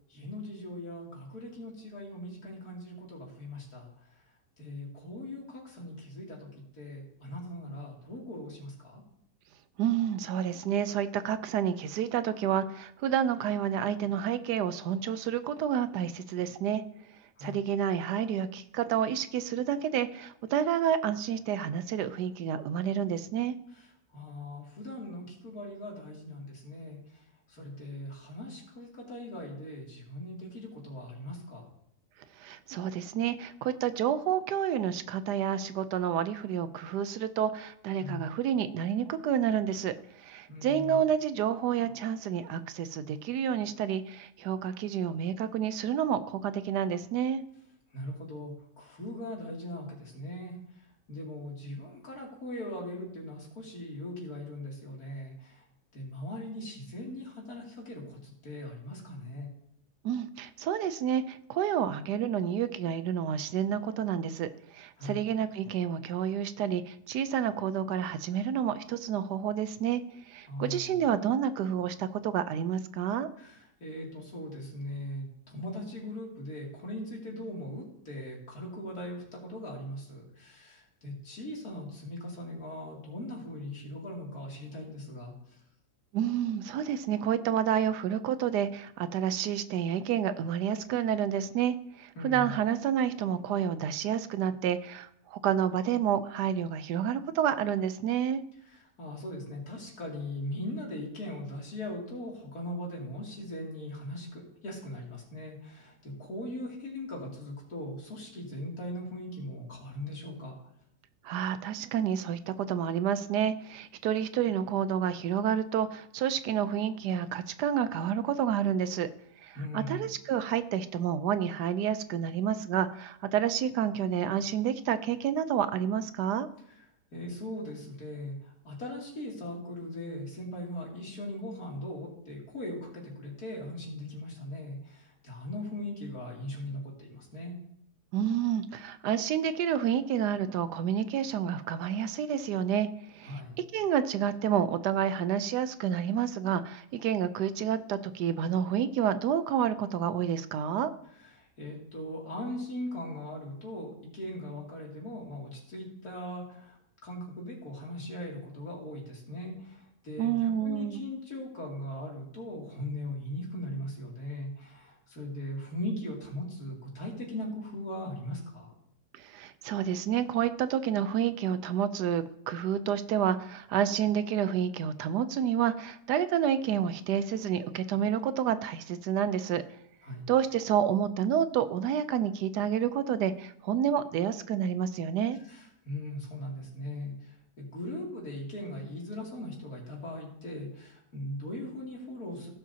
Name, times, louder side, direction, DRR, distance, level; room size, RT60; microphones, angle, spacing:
voice 1, 0.1-3.9 4.6-9.0 17.4-17.6 24.1-27.2 27.5-31.7 38.0-38.2 40.5-41.0 47.9-50.6 51.1-55.6 55.9-59.5 65.0-65.2 70.5-71.0 73.4-85.3 92.2-92.5 98.7-110.5 119.5-120.1 126.7-126.8 127.1-137.5 143.2-143.6 151.2-156.8 157.0-168.7 180.0-180.3 185.5-192.5, left 1 dB, 65° left, -3 dB, 3.2 m, -39 dB
voice 2, 9.8-16.8 17.4-23.5 32.4-47.4 60.0-70.0 70.3-73.3 86.1-98.4 111.2-119.1 119.4-126.5 138.1-142.9 143.1-150.9 160.2-161.0 169.2-179.6 180.3-185.4, right 9 dB, 90° right, 12 dB, 1.2 m, -29 dB
16.0 x 7.4 x 2.8 m, 0.76 s
omnidirectional pair, 1.7 m